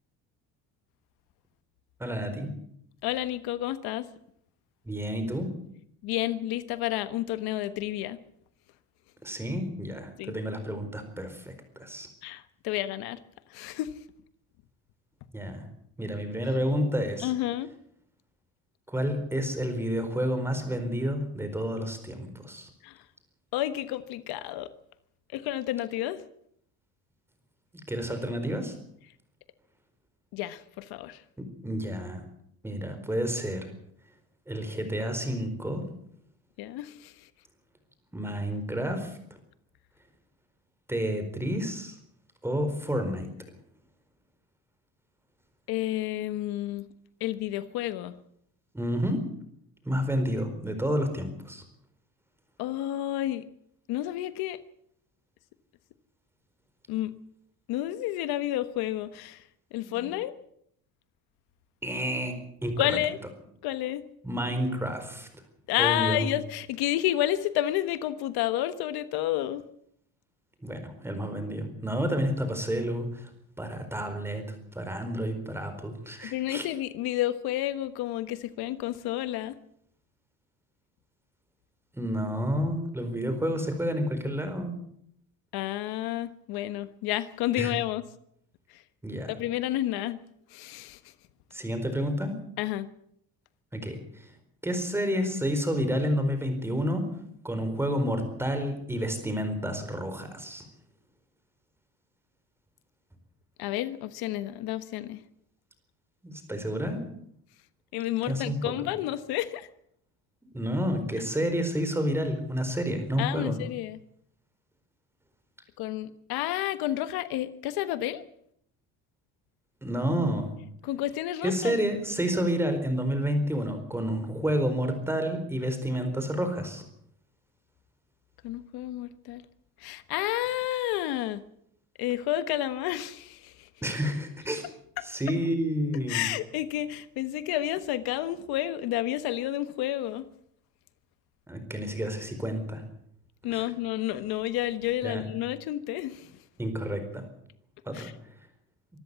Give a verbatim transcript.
Hola Nati. Hola Nico, ¿cómo estás? Bien, ¿y tú? Bien, lista para un torneo de trivia. Sí, ya, te Sí, tengo las preguntas perfectas. te voy a ganar. Ya, mira, mi primera pregunta es, Ajá. ¿cuál es el videojuego más vendido de todos los tiempos? ¡Ay, qué complicado! ¿Es con alternativas? ¿Quieres alternativas? Ya, por favor. Ya, mira, puede ser el G T A cinco, ¿Ya? Minecraft, Tetris o Fortnite. Em, el videojuego. Ujú, más vendido de todos los tiempos. ¡Ay! No sabía que... mm, No sé si será videojuego. ¿El Fortnite? Eh, ¿Cuál es? incorrecto. ¿Cuál es? Minecraft, Ah, obvio. yo es que dije, igual ese también es de computador, sobre todo. Bueno, el más vendido. No, también está para celu, para tablet, para Android, para Apple. Pero no dice vi- videojuego como que se juega en consola. No, los videojuegos se juegan en cualquier lado. Ah, bueno, ya, continuemos. La Ya. primera no es nada. Siguiente pregunta. Ajá. Ok. ¿Qué serie se hizo viral en dos mil veintiuno con un juego mortal y vestimentas rojas? A ver, opciones, da, da opciones. ¿Estáis segura? ¿En Piensa Mortal un poco. Kombat? No sé. No, ¿qué serie se hizo viral? Una serie, no un Ah, una juego. serie. Con. Ah, con roja. eh, ¿Casa de papel? No. Con cuestiones ¿Qué rojas. serie se hizo viral en dos mil veintiuno con un juego mortal y vestimentas rojas? Con un juego mortal. ¡Ah! El juego de calamar. Sí. Es que pensé que había sacado un juego. Había salido de un juego. Que ni siquiera sé si cuenta. No, no, no, no, ya yo ya la- Ya, no la chunté. incorrecta. Otra.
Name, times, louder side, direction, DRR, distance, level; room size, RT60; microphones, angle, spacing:
voice 1, 2.0-2.5 4.8-5.5 9.2-11.5 11.8-12.1 15.3-15.7 16.0-17.3 18.9-22.7 27.9-28.8 31.4-32.2 32.6-33.7 34.5-35.8 38.1-39.2 40.9-42.0 42.4-43.3 48.7-49.2 49.8-51.6 59.8-60.1 61.8-63.0 64.2-65.4 65.8-66.3 70.6-73.3 73.6-76.7 81.9-84.8 87.6-87.7 89.0-89.4 91.5-92.4 93.7-94.4 94.6-97.1 97.4-100.7 106.2-107.1 108.2-108.7 110.5-113.6 119.8-120.5 121.4-126.8 133.8-134.6 135.0-136.3 141.5-142.8 143.5-143.6 145.0-145.3 146.6-147.3 147.9-148.1, equal, 5° right, 7 dB, 4.4 m, -30 dB
voice 2, 3.0-4.1 6.0-8.2 10.2-10.3 12.2-13.2 13.5-13.9 17.2-17.7 22.8-22.9 23.5-24.7 25.3-26.2 30.3-31.2 36.6-37.1 45.7-46.8 47.2-48.1 52.6-53.4 53.9-54.6 56.9-57.1 57.7-59.4 59.7-60.4 62.8-63.2 63.6-64.0 65.7-69.6 76.2-79.5 85.5-88.0 88.7-88.8 89.3-90.2 90.5-91.0 92.6-92.9 103.6-105.2 107.9-109.7 113.2-114.0 115.8-118.2 120.8-121.8 128.4-129.4 129.8-131.4 132.0-133.7 136.1-140.2 143.4-146.3 147.9-148.1, left 14 dB, 80° left, 13 dB, 1.3 m, -30 dB
25.5 x 14.0 x 8.2 m, 0.70 s
cardioid pair, 150°, 37 cm